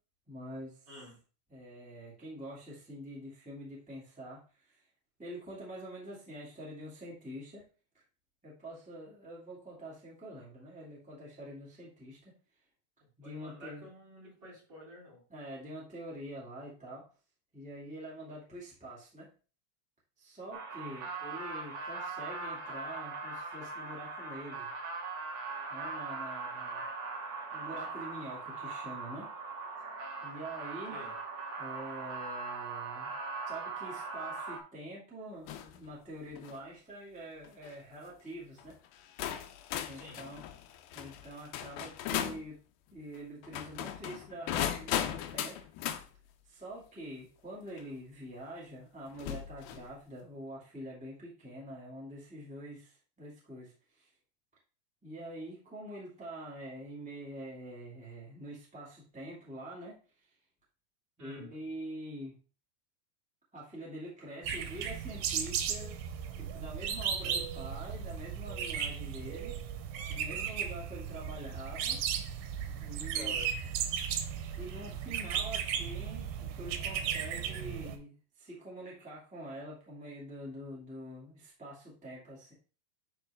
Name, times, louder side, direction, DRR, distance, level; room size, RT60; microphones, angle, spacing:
voice 1, 0.3-0.8 1.5-4.8 5.2-7.6 8.4-12.3 13.2-13.8 15.3-17.1 17.5-19.3 20.2-24.7 25.7-26.8 27.5-29.3 30.2-31.0 31.6-33.1 33.5-38.8 39.9-40.4 40.9-42.6 42.9-45.6 46.4-54.1 55.0-60.3 61.2-62.4 63.5-66.0 66.3-72.0 72.8-73.3 74.5-82.5, right 1 dB, 5° right, -5 dB, 0.9 m, -45 dB
voice 2, 0.9-1.2 13.0-15.2 20.8-21.0 30.9-31.1 39.9-40.2 61.2-61.5 73.0-73.5, left 1 dB, 30° right, -5 dB, 3.3 m, -49 dB
sound 1, 20.5-34.6, right 4 dB, 60° right, 1.8 m, -40 dB
sound 2, 35.5-35.8 36.3-36.6 37.4-37.7 38.6-38.7 39.2-42.5 43.4-46.1 47.8-47.9 49.2-49.9, left 11 dB, 90° left, 2.4 m, -37 dB
sound 3, 64.4-78.0, right 8 dB, 85° right, 2.6 m, -36 dB
10.5 x 3.8 x 3.4 m, 0.36 s
omnidirectional pair, 4.1 m